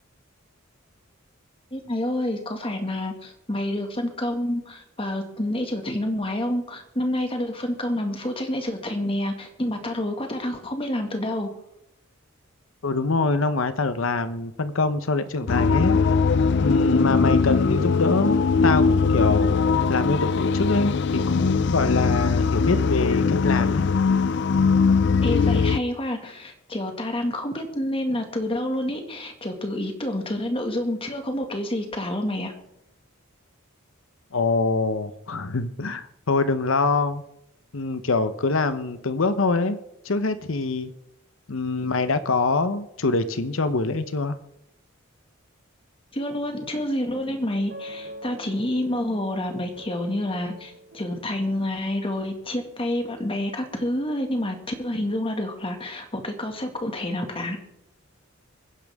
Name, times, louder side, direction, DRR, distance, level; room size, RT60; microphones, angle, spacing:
voice 1, 1.7-11.5 25.2-32.5 41.8-41.9 46.1-57.6, left 1 dB, 25° left, 4 dB, 2.0 m, -28 dB
voice 2, 12.8-16.0 16.6-19.6 19.9-23.8 34.3-37.2 37.7-39.8 40.0-40.9 41.5-44.4, left 3 dB, 70° left, 11 dB, 0.9 m, -24 dB
sound 1, 15.5-25.8, left 5 dB, 55° left, 0.5 m, -21 dB
sound 2, 47.1-51.9, right 1 dB, 55° right, 1.1 m, -44 dB
24.0 x 10.5 x 3.6 m, 0.81 s
head